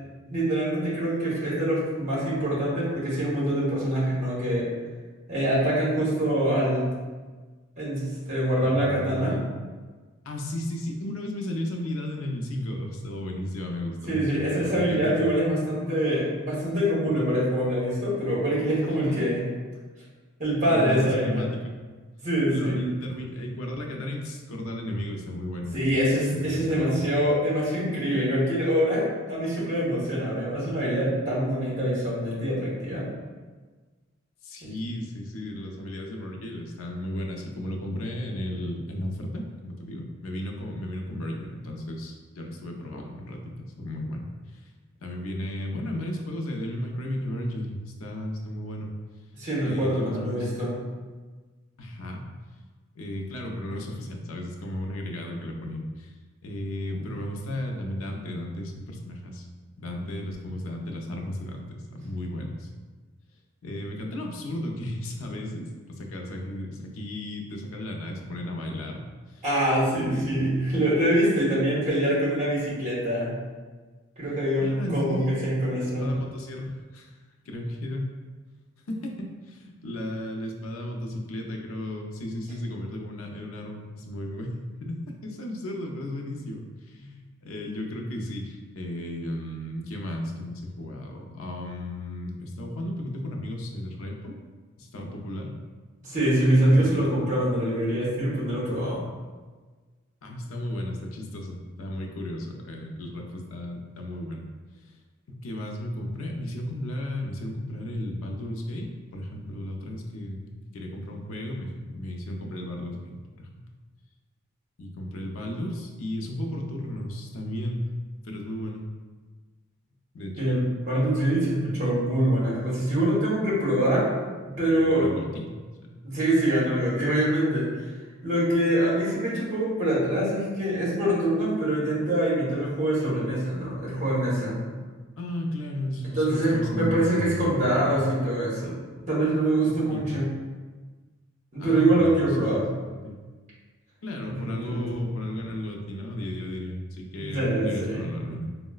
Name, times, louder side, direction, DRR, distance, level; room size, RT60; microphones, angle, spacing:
voice 1, 0.3-4.7 5.3-6.9 7.8-9.3 14.1-19.4 20.4-21.4 22.2-22.9 25.7-33.1 34.6-34.7 49.3-50.7 56.9-57.1 69.4-73.3 74.2-76.1 96.0-99.0 120.4-124.1 124.6-125.1 126.0-127.7 128.2-134.6 136.1-140.3 141.5-142.7 144.4-144.9 147.2-148.0, right 1 dB, 35° right, -7 dB, 0.9 m, -24 dB
voice 2, 8.6-9.5 10.3-15.3 17.0-17.1 18.8-19.3 20.7-21.7 22.5-25.8 26.3-27.0 34.4-44.7 45.0-48.9 49.6-50.7 51.8-52.3 53.0-56.1 56.4-59.4 59.8-62.7 63.6-69.4 69.9-70.4 74.6-75.4 75.8-77.2 77.5-78.1 78.9-94.4 94.8-95.5 96.7-97.1 100.2-104.4 104.8-105.0 105.3-110.5 110.7-113.6 114.8-117.8 118.2-118.8 120.1-120.4 124.6-125.5 125.9-126.0 135.2-138.0 139.6-140.2 141.6-142.6 142.9-143.2 144.0-148.5, left 1 dB, 80° left, 1 dB, 0.5 m, -34 dB
3.8 x 2.0 x 2.3 m, 1.4 s
head